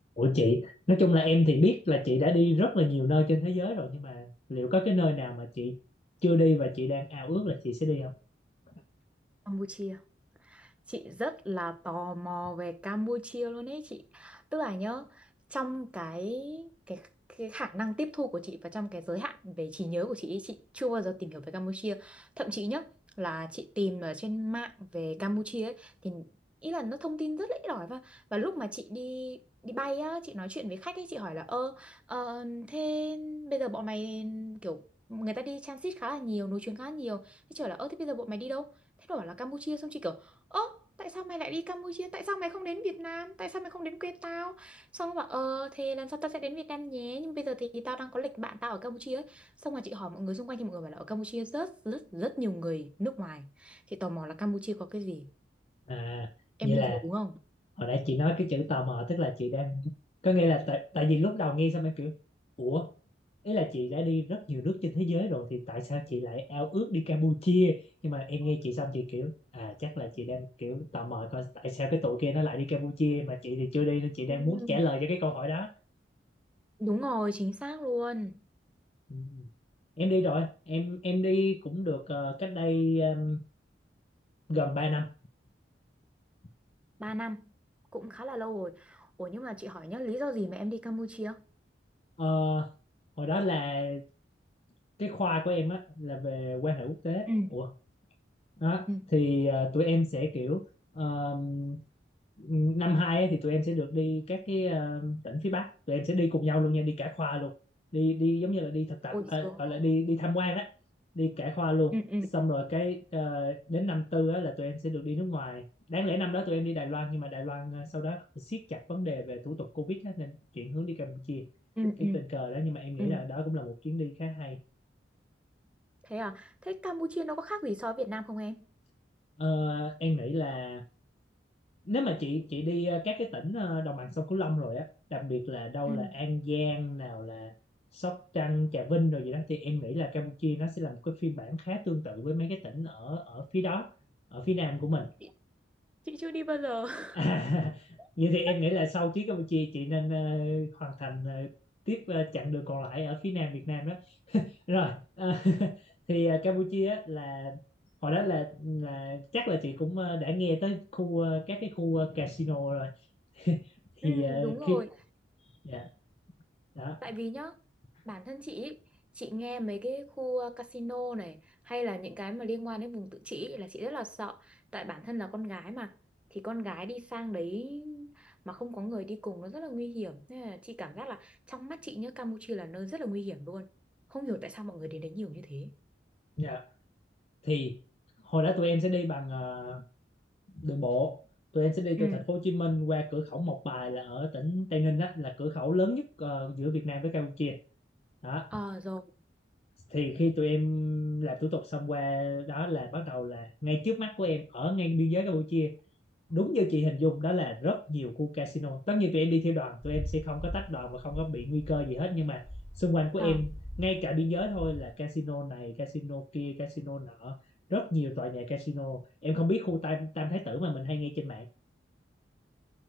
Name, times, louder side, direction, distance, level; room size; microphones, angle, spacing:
voice 1, 0.2-5.8 6.2-8.1 55.9-56.3 56.6-57.0 57.8-59.9 60.2-62.1 62.6-62.9 63.4-75.7 79.1-79.4 80.0-83.4 84.5-85.1 92.2-92.7 93.2-94.0 95.0-97.3 97.5-97.7 98.6-100.6 100.9-101.8 102.4-107.5 107.9-110.7 111.2-111.9 112.3-115.6 115.9-121.5 122.1-124.6 129.4-130.8 131.9-137.5 137.9-143.9 144.3-145.1 147.2-151.5 151.9-157.6 158.0-162.9 163.4-163.7 164.0-164.8 165.6-165.9 166.8-167.0 186.4-186.7 187.4-187.8 188.2-189.8 190.5-191.2 191.5-197.6 198.2-198.5 199.9-205.7 206.3-212.4 212.8-217.4 217.7-221.5, left 2 dB, 35° left, 0.7 m, -30 dB
voice 2, 9.5-10.0 10.5-22.9 23.2-26.3 26.6-34.8 35.1-38.7 39.1-55.3 56.6-57.3 74.3-74.8 76.8-78.4 87.0-87.4 87.9-91.4 97.3-97.6 98.9-99.0 109.1-109.8 111.9-112.3 121.8-122.2 123.0-123.3 126.0-128.6 135.9-136.1 145.2-145.3 146.1-147.2 164.0-164.9 167.0-167.5 168.1-168.8 169.2-171.4 171.7-175.9 176.3-183.7 184.1-185.7 192.0-192.2 198.5-199.1 213.2-213.4, equal, 5° right, 0.8 m, -36 dB
sound 1, 209.8-214.9, equal, 20° left, 2.0 m, -40 dB
10.5 x 4.2 x 6.4 m
head